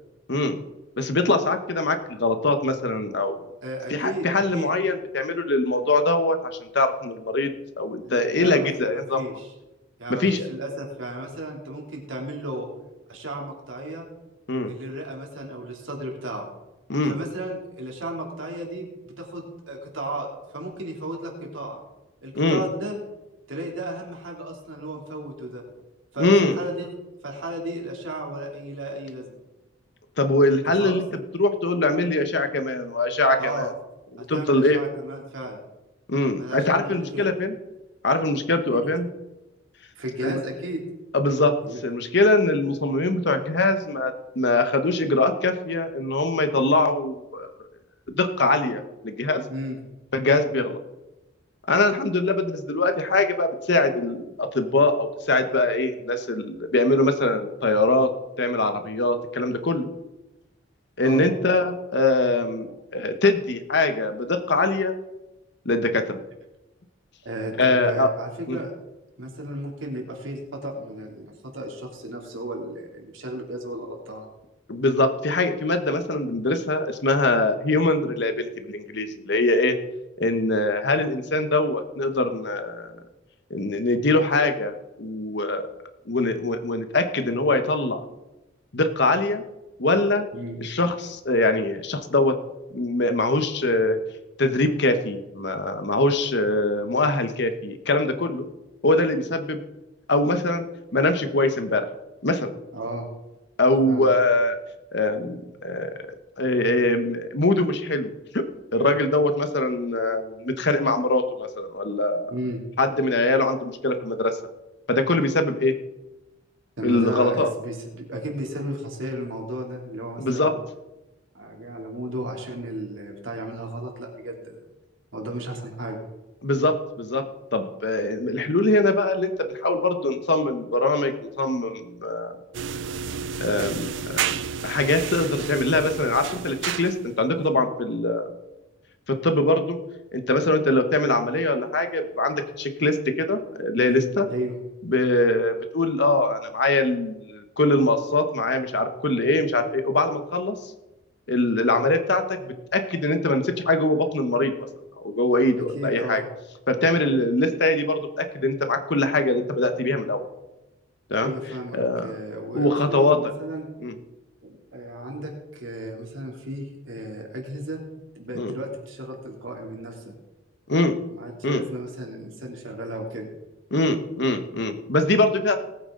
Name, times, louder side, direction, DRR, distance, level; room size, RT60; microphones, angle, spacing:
voice 1, 1.0-3.4 3.9-7.5 7.8-9.2 10.1-10.5 14.5-14.7 16.9-17.2 22.3-22.6 26.2-26.6 30.2-31.1 31.4-33.7 34.1-34.8 36.1-37.5 38.0-39.1 40.2-40.4 41.1-41.5 41.8-47.5 48.1-49.4 50.1-50.8 51.7-58.1 58.4-59.9 61.0-64.9 65.6-66.2 67.6-68.1 68.5-68.6 74.7-79.7 80.2-83.0 83.5-85.7 86.1-88.0 88.7-89.4 89.8-90.3 90.6-92.3 92.7-94.0 94.4-98.4 98.8-99.6 100.1-100.7 100.9-101.9 102.2-102.5 103.6-104.6 104.9-105.9 106.4-108.5 108.7-112.3 112.8-114.4 114.9-115.7 116.8-117.5 120.2-120.5 126.4-127.2 127.5-132.4 133.4-133.9 134.1-134.3 134.6-138.3 139.1-139.8 140.1-144.3 144.8-150.5 151.3-154.5 155.0-156.2 156.7-160.2 161.1-161.3 161.7-162.1 162.5-163.2 163.8-163.9 168.3-168.5 170.7-171.0 171.4-171.6 173.7-175.6, left 2 dB, 60° left, 9 dB, 1.2 m, -22 dB
voice 2, 3.6-4.7 8.0-8.7 8.9-9.5 10.0-12.7 13.1-14.1 14.7-16.5 17.1-20.3 20.5-21.8 22.2-22.9 23.5-25.6 26.1-26.9 27.2-29.4 30.7-31.0 33.4-33.7 34.2-35.7 36.4-37.3 38.7-38.8 39.9-40.8 41.6-41.8 49.5-49.8 61.0-61.3 67.2-68.7 69.2-74.3 90.3-90.6 102.7-103.1 103.8-104.1 112.3-112.6 116.8-120.6 121.3-124.6 125.1-126.0 143.8-144.6 155.6-156.2 161.2-163.7 164.4-167.8 168.1-170.1 171.1-173.3, right 1 dB, 90° right, 0 dB, 3.1 m, -34 dB
sound 1, 132.5-137.2, right 7 dB, 70° right, 0.5 m, -31 dB
19.5 x 8.9 x 3.9 m, 1.0 s
head